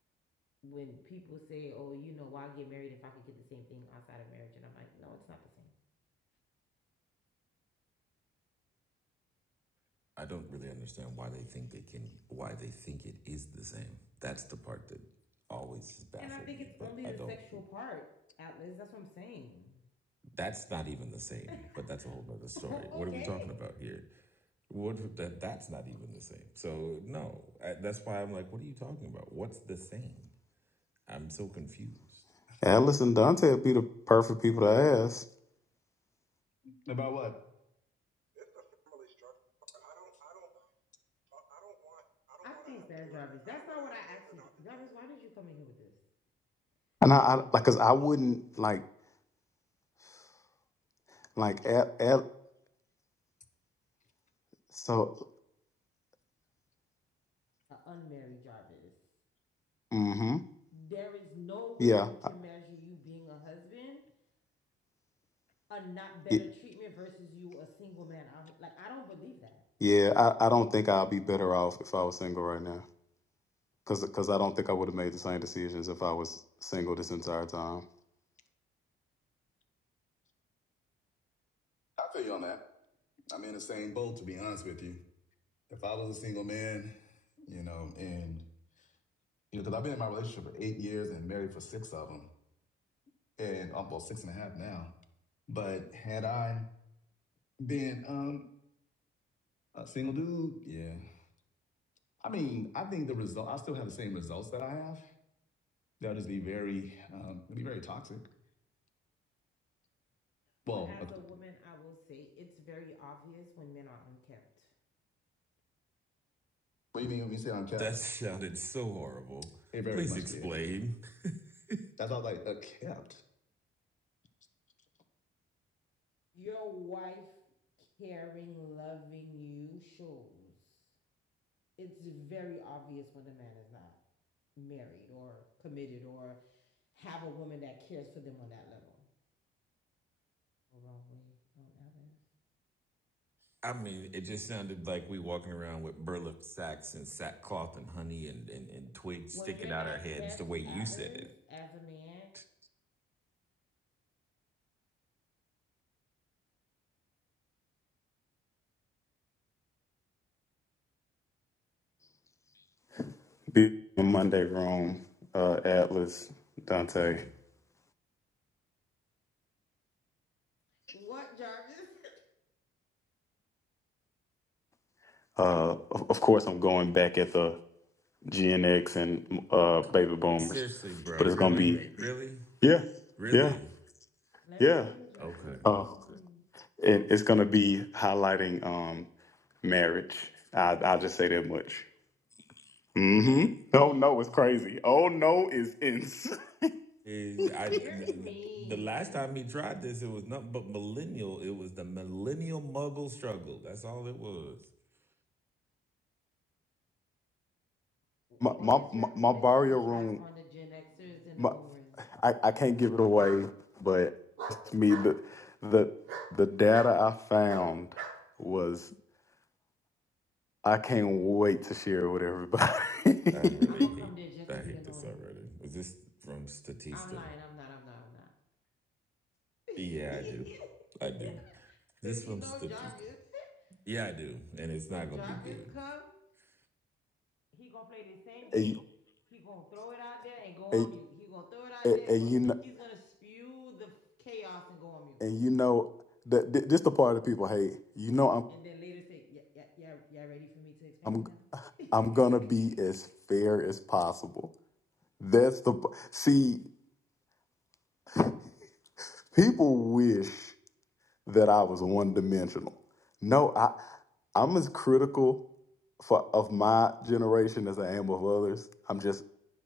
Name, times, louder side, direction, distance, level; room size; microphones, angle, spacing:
voice 1, 0.6-5.7 16.2-18.0 18.4-19.8 21.5-22.2 22.7-23.5 42.4-45.9 47.1-47.7 57.7-58.9 60.7-64.0 65.7-69.6 110.7-114.7 126.3-127.4 127.8-130.8 131.8-133.9 134.6-139.1 140.7-142.2 149.3-150.4 150.6-152.3 170.9-172.1 184.4-186.4 193.7-194.5 197.7-199.4 208.3-211.9 212.5-212.7 223.7-225.3 226.9-228.3 229.7-230.7 231.2-231.8 232.0-233.7 234.9-236.1 237.5-238.9 239.3-242.3 242.6-245.2 248.5-251.5 251.8-252.2 252.9-253.1, left 5 dB, 65° left, 1.0 m, -47 dB
voice 2, 10.2-15.0 15.5-16.5 16.8-17.4 20.4-21.5 21.8-24.2 24.7-30.3 31.1-32.2 117.8-119.5 119.9-121.4 121.7-121.9 143.6-151.2 152.3-152.4 167.0-167.3 180.4-182.4 183.2-183.7 185.2-185.7 197.1-198.3 198.6-204.7 223.3-224.1 224.5-225.9 226.2-227.2 229.8-230.5 231.0-231.3 232.0-232.9 233.9-235.6, right 2 dB, 10° right, 0.8 m, -41 dB
voice 3, 32.6-35.2 47.0-48.8 51.4-52.2 54.7-55.1 59.9-60.4 61.8-62.1 66.3-66.4 69.8-72.8 73.9-77.8 162.9-163.1 163.5-163.7 164.0-165.0 165.3-166.3 166.7-167.2 175.4-177.6 178.2-180.6 181.2-181.8 182.6-182.9 183.3-183.5 184.6-184.9 185.6-186.2 186.5-189.1 189.6-191.8 193.0-196.8 197.4-197.8 208.4-210.2 211.4-211.5 212.0-213.5 213.8-214.1 214.7-215.9 216.3-217.9 218.4-218.9 220.6-223.5 223.8-223.9 238.5-238.7 240.7-240.9 241.8-242.6 245.2-245.9 246.3-248.4 251.0-254.5 255.2-256.6 258.1-258.4 259.0-260.5 261.3-262.7 263.2-264.0 264.3-265.4 266.0-269.2, left 3 dB, 15° left, 0.4 m, -27 dB
voice 4, 36.6-37.3 82.0-82.6 83.3-85.0 85.7-88.4 88.8-88.9 89.5-92.3 93.4-94.9 95.5-96.7 97.6-98.5 99.7-101.2 102.2-105.1 106.0-108.2 110.7-111.1 116.9-117.9 119.7-120.5 122.0-123.2, left 4 dB, 40° left, 1.0 m, -38 dB
voice 5, 38.3-39.3 39.7-40.7 41.3-43.2 43.4-45.0, right 7 dB, 70° right, 0.8 m, -56 dB
Bark, 211.0-211.7 213.2-213.4 214.4-215.1 216.1-216.3 216.7-216.9 217.5-218.2, right 6 dB, 85° right, 1.1 m, -40 dB
9.6 x 6.1 x 4.4 m
cardioid pair, 90°, 20 cm